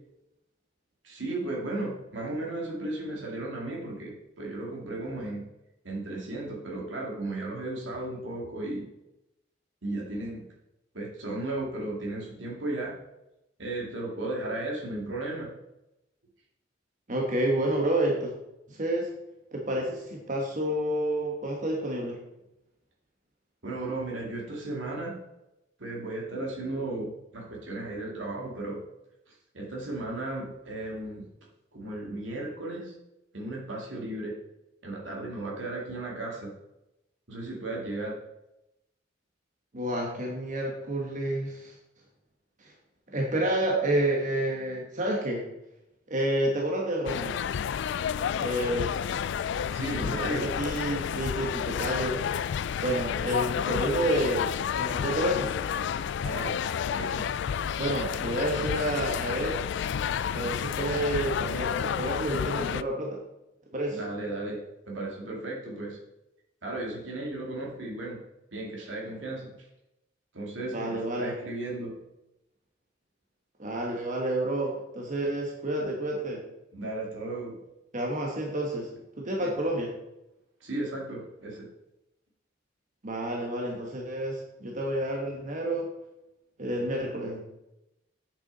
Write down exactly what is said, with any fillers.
Sí, pues bueno, más o menos ese precio me salieron a mí porque pues yo lo compré como en, en trescientos, pero claro, como ya los he usado un poco y, y ya tienen, pues son nuevos, pero tienen su tiempo ya, eh, te lo puedo dejar a eso, no hay problema. Ok, bueno, bro, entonces, ¿te parece si paso, cuándo está disponible? Bueno, bro, mira, yo esta semana pues voy a estar haciendo unas cuestiones ahí del trabajo, pero esta semana, em, como el miércoles, tengo un espacio libre en la tarde y me voy a quedar aquí en la casa. No sé si puedas llegar. Buah, qué miércoles. Espera, eh, ¿sabes qué? Eh, ¿te acuerdas de Ronnie? Eh, Sí, el de Ronnie. ti, sí, sí, tu tocayo. Bueno, él, él vive en Santiago Este. Bueno, le voy a decir a, a él, a ver si puede pasar por la puerta y venir a buscar la plata. ¿Te parece? Dale, dale, me parece perfecto, pues. Claro, yo sé quién es, yo lo conozco y bueno, bien, que sea de confianza. Entonces me Vale, estás vale. escribiendo. Vale, vale, bro. Entonces, cuídate, cuídate. Dale, hasta luego. Quedamos así entonces. ¿Tú tienes Sí, Bancolombia? sí, exacto, ese. Vale, vale. Entonces, yo te voy a dar el dinero el miércoles.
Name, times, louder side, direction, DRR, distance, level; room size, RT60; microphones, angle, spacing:
voice 1, 1.0-5.4 5.8-8.9 9.8-10.4 10.9-12.9 13.6-15.5 23.6-25.2 25.8-28.8 29.3-31.3 31.7-32.9 33.3-34.4 34.8-36.5 37.3-38.2 49.7-50.5 56.2-56.6 56.9-57.2 63.9-64.6 64.9-66.0 66.6-68.2 68.5-69.5 70.3-72.0 76.7-77.6 79.4-79.5 80.6-81.7, right 2 dB, 80° right, -2 dB, 2.4 m, -35 dB
voice 2, 17.1-18.3 18.7-19.1 19.5-22.2 39.7-41.7 42.6-42.7 43.1-45.4 46.1-47.3 48.4-48.9 50.2-52.2 52.8-54.5 54.8-55.5 57.8-59.6 60.3-63.2 63.7-64.0 70.7-71.3 73.6-76.4 77.9-78.9 79.2-79.9 83.0-85.9 86.6-87.4, right 1 dB, 45° right, 0 dB, 1.3 m, -29 dB
sound 1, 47.1-62.8, left 8 dB, 65° left, 0.3 m, -30 dB
8.2 x 6.9 x 4.0 m, 0.90 s
head